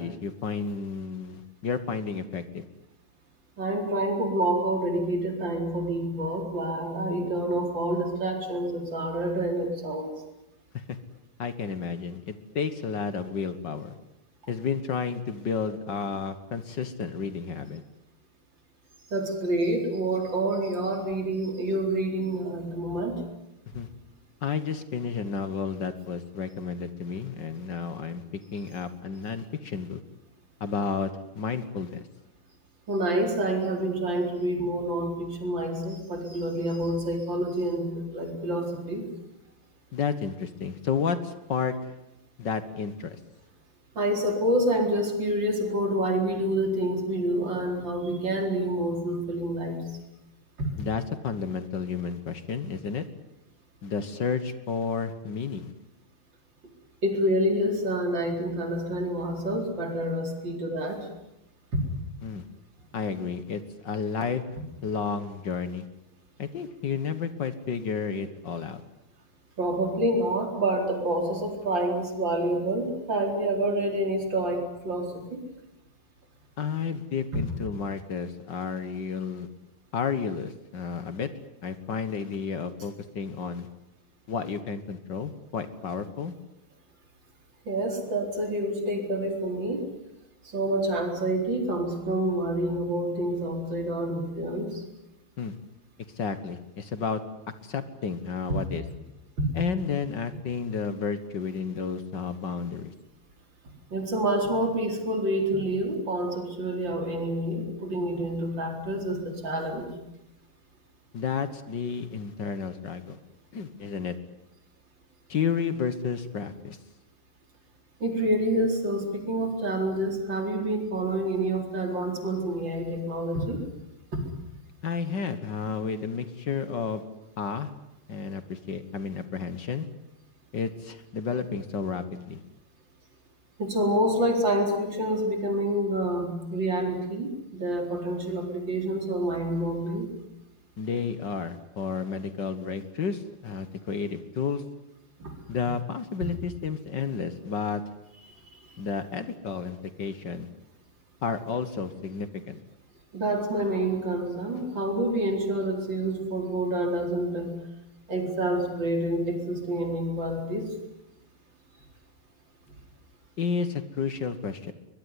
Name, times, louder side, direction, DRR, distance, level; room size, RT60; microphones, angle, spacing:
voice 1, 0.0-2.7 10.7-11.0 11.4-14.0 14.5-17.8 23.7-23.9 24.4-30.0 30.6-31.1 31.4-32.1 39.9-41.9 42.4-43.2 50.8-53.1 53.8-55.7 62.2-62.4 62.9-64.4 64.8-65.9 66.4-68.8 76.6-79.5 79.9-81.3 81.6-83.7 84.3-86.3 95.4-95.6 96.2-97.2 97.6-98.8 99.6-102.9 111.1-113.2 113.5-114.2 115.3-116.8 124.8-127.0 127.4-127.7 128.1-129.9 130.5-132.4 140.8-144.6 145.5-147.8 148.8-150.5 151.2-152.6 163.4-164.7, left 6 dB, 60° left, 12 dB, 1.9 m, -31 dB
voice 2, 3.6-10.1 19.1-23.2 32.9-39.1 43.9-49.8 50.6-50.7 57.0-61.1 61.7-61.8 69.6-75.4 77.3-77.4 87.6-89.9 90.4-94.8 98.5-98.6 99.4-99.5 103.9-109.9 118.0-123.6 124.1-124.2 133.6-140.1 145.2-145.3 148.6-148.8 153.1-157.5 158.1-160.7 162.7-162.8, right 1 dB, 60° right, 3 dB, 4.9 m, -28 dB
23.0 x 21.5 x 9.7 m, 0.90 s
omnidirectional pair, 2.3 m